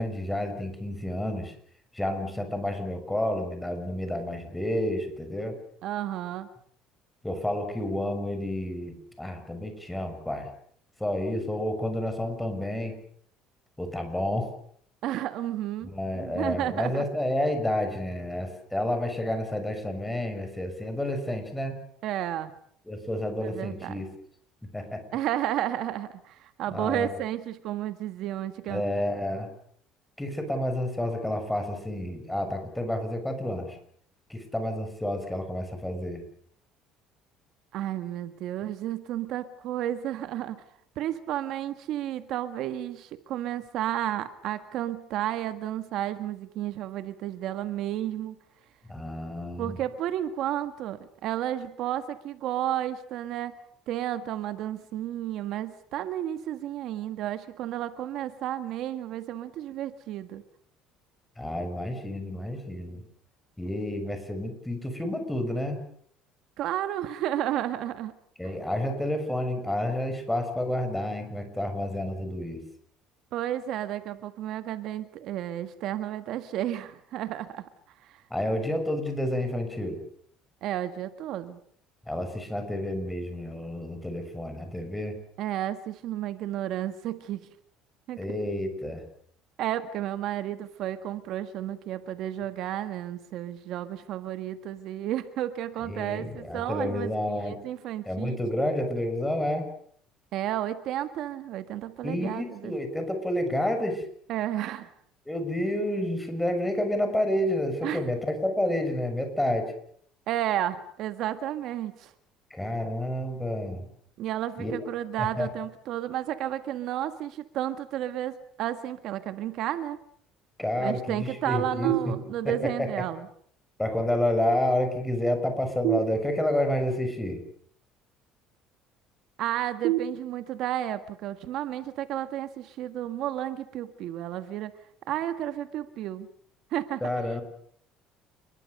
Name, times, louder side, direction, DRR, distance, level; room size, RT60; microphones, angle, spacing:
voice 1, 0.0-1.5 1.9-5.6 7.2-10.5 11.0-12.9 13.8-14.5 15.8-21.8 22.9-24.1 24.7-25.0 26.7-27.1 28.7-29.5 30.2-33.8 34.3-36.2 48.9-49.8 61.4-63.0 63.6-65.8 68.4-72.6 78.3-80.0 82.1-85.1 88.2-89.0 95.8-97.6 98.0-99.7 102.0-104.0 105.2-109.7 112.5-113.9 114.6-114.7 115.2-115.5 120.6-121.9 122.4-122.9 123.8-127.4 137.0-137.4, left 1 dB, 5° left, 6 dB, 6.5 m, -30 dB
voice 2, 5.8-6.5 15.0-17.0 22.0-22.5 23.4-24.0 25.1-28.8 37.7-40.6 41.0-48.4 49.6-53.6 53.9-60.4 66.6-68.2 73.3-77.7 78.0-78.2 80.6-81.6 85.4-87.4 88.1-88.2 89.6-98.4 100.3-102.7 104.3-104.9 107.8-108.0 110.3-112.1 114.2-120.0 120.8-123.3 129.4-134.7 135.1-136.3 136.7-137.0, right 12 dB, 65° right, 10 dB, 1.7 m, -32 dB
sound 1, 121.8-122.8 125.8-126.8 129.8-130.8, right 14 dB, 80° right, 2.4 m, -30 dB
29.0 x 22.0 x 6.7 m, 0.62 s
cardioid pair, 125°, 0 cm